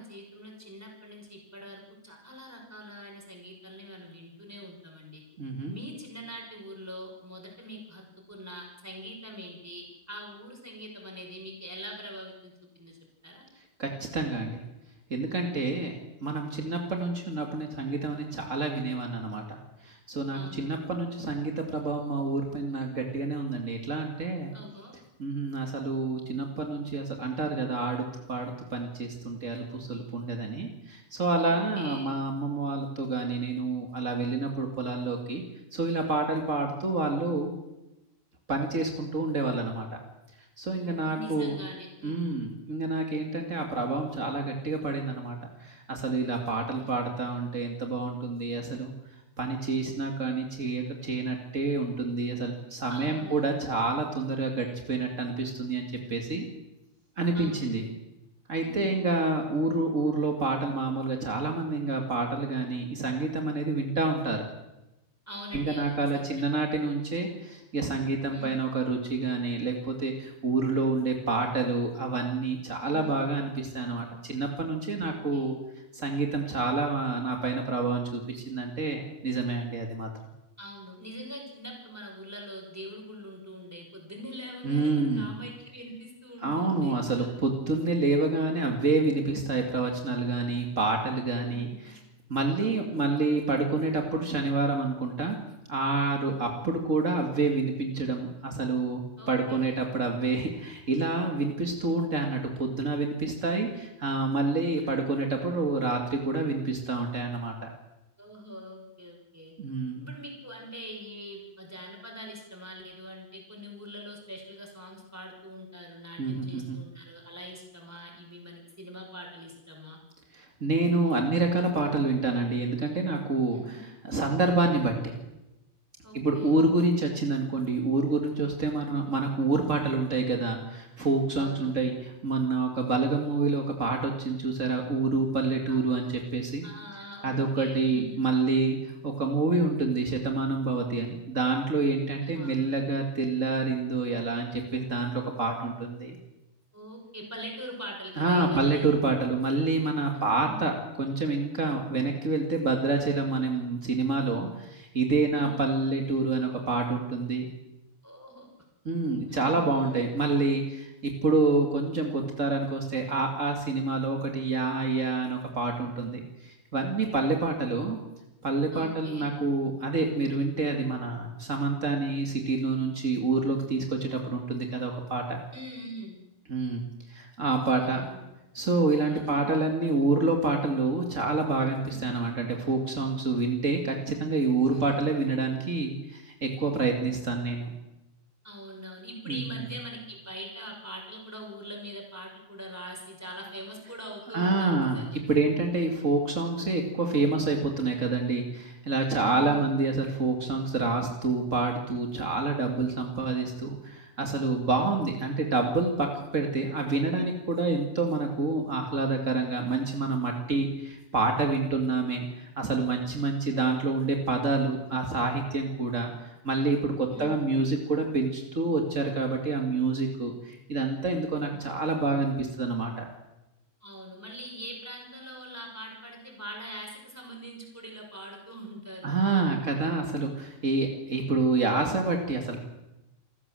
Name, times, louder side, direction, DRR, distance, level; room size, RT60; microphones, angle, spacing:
voice 1, 0.0-5.2 5.7-13.0 13.2-13.4 20.3-20.8 24.5-24.9 31.4-32.0 40.7-42.5 46.5-46.8 52.9-53.4 57.3-57.9 58.6-59.0 65.3-66.4 68.3-68.6 72.8-73.2 75.0-75.5 80.6-87.3 91.4-91.9 92.6-93.0 96.2-96.5 99.2-99.8 104.8-105.0 108.2-109.5 110.0-120.0 123.5-123.8 126.0-126.5 131.3-131.7 135.7-136.1 136.6-138.2 142.2-142.5 146.7-148.9 150.1-150.6 155.3-155.6 158.0-158.5 159.3-160.0 168.7-169.3 175.5-176.2 177.8-178.2 179.0-179.5 184.7-185.1 188.4-195.2 199.1-199.7 208.9-209.2 217.1-217.4 221.4-221.8 223.8-229.2, equal, 10° right, 0 dB, 5.6 m, -43 dB
voice 2, 5.4-5.7 13.8-14.6 15.1-15.9 16.2-19.6 19.8-24.5 25.2-35.4 35.7-37.5 38.5-40.0 40.6-41.6 42.0-48.9 49.4-56.5 57.2-57.8 58.5-64.5 65.5-75.6 75.9-80.1 84.6-85.3 86.4-92.0 92.3-95.4 95.7-99.0 99.3-107.7 109.6-110.1 116.2-116.8 120.3-125.2 126.1-131.9 132.2-136.7 137.2-146.2 148.2-150.7 151.0-157.5 158.9-168.0 168.4-175.4 176.5-176.8 177.1-178.1 178.5-187.7 189.3-189.4 194.3-223.1 229.0-232.6, right 3 dB, 65° right, 3 dB, 2.6 m, -28 dB
27.0 x 14.5 x 7.6 m, 0.96 s
omnidirectional pair, 1.4 m